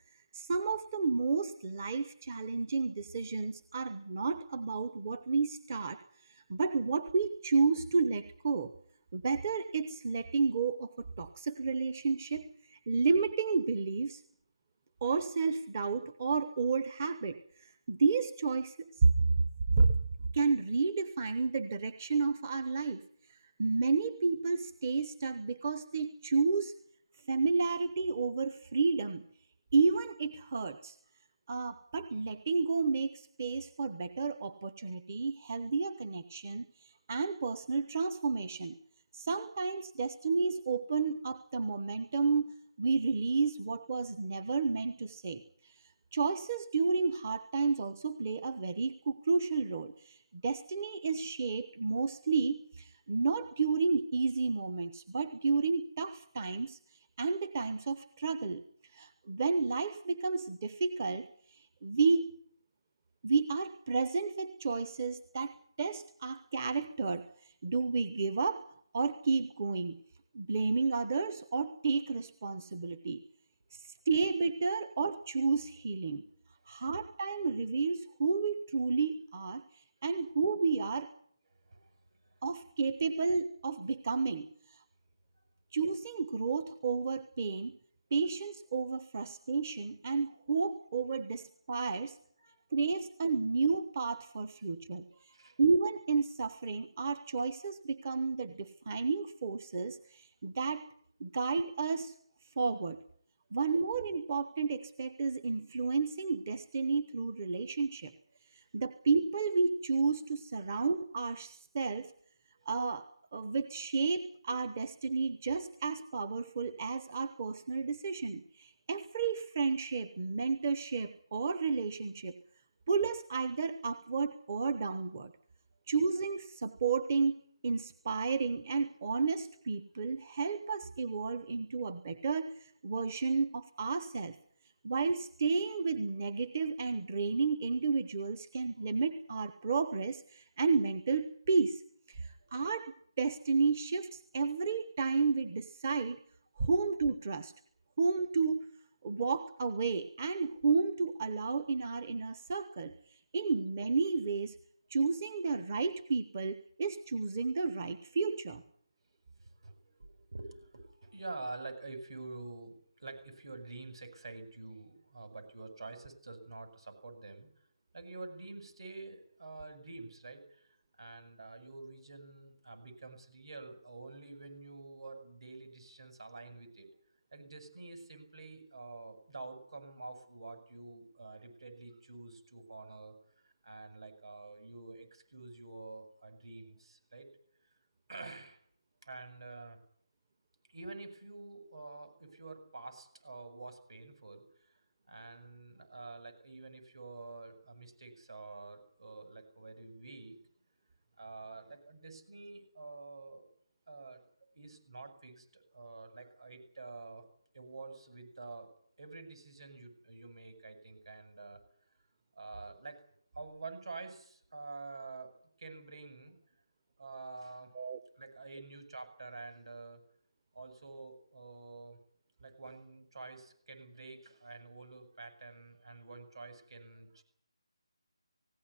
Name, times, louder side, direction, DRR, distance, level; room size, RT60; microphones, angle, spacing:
voice 1, 0.3-8.7 9.1-14.2 15.0-19.1 19.7-20.0 20.3-23.0 23.3-26.7 27.3-29.2 29.7-31.0 31.5-38.8 39.1-45.7 46.1-56.8 57.2-58.6 58.9-61.3 61.5-62.4 63.2-65.5 65.8-68.6 68.9-70.0 70.3-73.2 73.7-76.2 76.7-79.6 80.0-81.1 82.4-84.8 85.7-87.8 88.1-92.2 92.7-95.0 95.6-100.8 101.2-102.1 102.6-103.0 103.5-108.1 108.5-112.1 112.7-113.1 113.3-122.4 122.9-125.3 125.9-127.4 127.6-134.3 134.8-141.8 142.1-142.9 143.2-146.2 146.6-147.5 148.0-148.7 149.0-152.9 153.3-154.5 154.9-158.6 217.7-218.0, right 4 dB, 25° right, 10 dB, 0.8 m, -31 dB
voice 2, 76.7-77.0 81.6-82.4 92.4-92.6 95.1-95.6 110.6-110.9 112.5-112.7 138.8-139.0 142.2-142.6 159.4-167.5 167.9-170.7 171.0-176.9 177.3-183.1 183.4-187.3 188.1-188.6 189.0-189.8 190.7-194.7 195.1-200.4 201.2-203.5 203.9-204.2 204.5-207.2 207.5-208.7 209.0-211.6 212.4-213.0 213.3-215.3 215.6-216.4 217.0-217.7 218.2-220.0 220.5-222.0 222.4-227.2, right 3 dB, 65° right, 7 dB, 7.6 m, -48 dB
19.0 x 17.0 x 9.8 m, 0.63 s
figure-of-eight pair, 175°, 3 cm